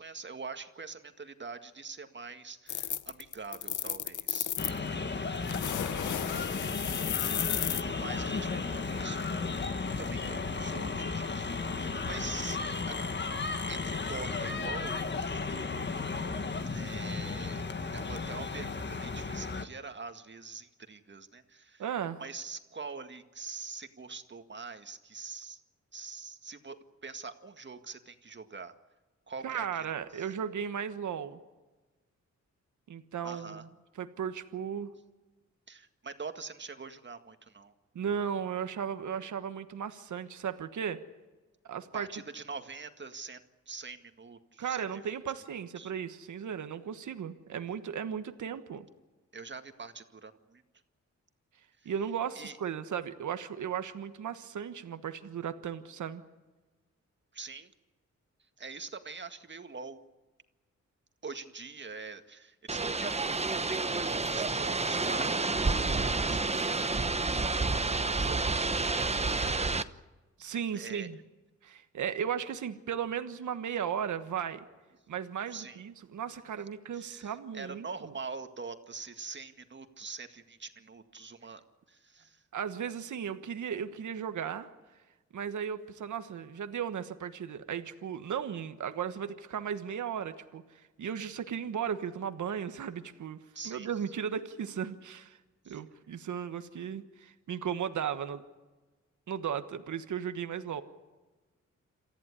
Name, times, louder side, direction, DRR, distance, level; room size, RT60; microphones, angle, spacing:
voice 1, 0.0-4.5 7.6-9.4 10.0-12.6 12.9-13.1 13.7-15.0 16.7-17.6 17.9-21.9 22.2-25.6 25.9-26.8 27.0-28.7 29.3-30.3 33.2-33.7 35.7-37.7 41.9-43.4 43.7-45.0 45.5-45.9 49.3-50.6 51.8-51.9 52.4-52.6 57.3-57.7 58.6-60.0 61.2-65.8 68.1-69.5 70.7-71.1 75.5-75.8 76.9-82.4 93.5-93.9 95.6-95.8, right 4 dB, 40° right, 8 dB, 1.9 m, -44 dB
sound 1, 2.7-4.8 5.4-7.8, left 11 dB, 90° left, 0.7 m, -34 dB
sound 2, 4.6-19.6, left 4 dB, 35° left, 1.5 m, -34 dB
voice 2, 21.8-22.2 29.4-31.4 32.9-33.6 34.0-34.9 37.9-41.0 41.6-42.1 44.6-48.9 51.8-56.2 70.4-71.2 71.6-74.6 75.1-77.9 82.5-84.7 85.3-93.4 93.6-95.4 95.7-98.4 99.3-100.8, right 8 dB, 80° right, 10 dB, 1.3 m, -36 dB
sound 3, 62.7-69.8, right 3 dB, 20° right, 1.0 m, -29 dB
28.0 x 14.5 x 9.9 m, 1.2 s
cardioid pair, 85°, 29 cm